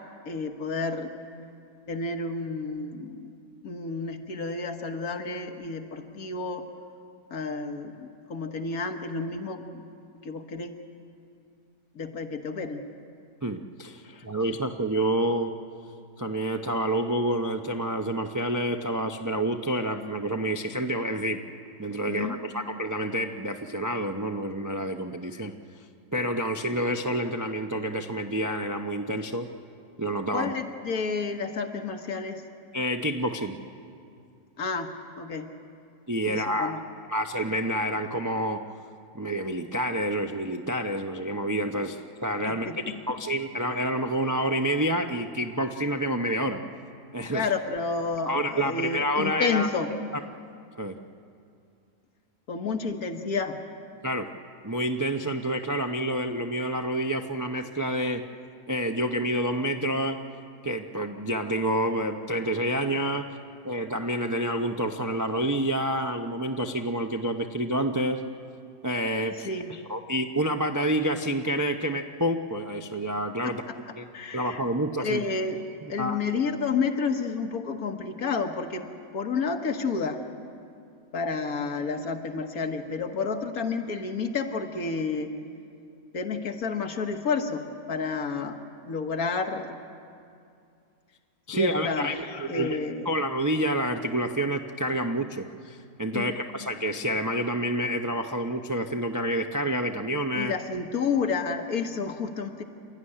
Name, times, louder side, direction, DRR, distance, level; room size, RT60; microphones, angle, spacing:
voice 1, 0.3-1.1 1.9-3.3 3.6-6.7 7.3-9.8 10.2-10.7 12.0-12.8 14.0-14.2 22.1-22.4 30.3-32.4 34.6-34.9 35.2-35.5 36.3-36.8 42.4-43.0 47.3-49.9 52.5-53.6 69.4-69.8 73.4-73.8 74.1-74.6 75.0-75.6 75.9-78.9 79.1-80.2 81.1-85.3 86.1-89.8 91.5-93.1 96.1-96.3 100.3-102.6, left 4 dB, 65° left, 6 dB, 1.8 m, -30 dB
voice 2, 13.4-15.6 16.2-21.4 21.8-25.5 26.1-29.5 30.0-30.5 32.7-33.6 36.1-36.7 37.1-38.6 39.1-42.0 42.2-46.6 47.1-47.4 48.3-49.7 50.8-51.0 54.0-54.3 54.6-58.2 58.7-60.2 60.6-63.3 63.6-68.2 68.8-73.6 74.0-74.1 74.3-75.2 75.8-76.4 91.5-92.8 93.0-100.5, right 1 dB, 25° right, 5 dB, 0.4 m, -28 dB
27.5 x 13.0 x 9.9 m, 2.4 s
omnidirectional pair, 1.7 m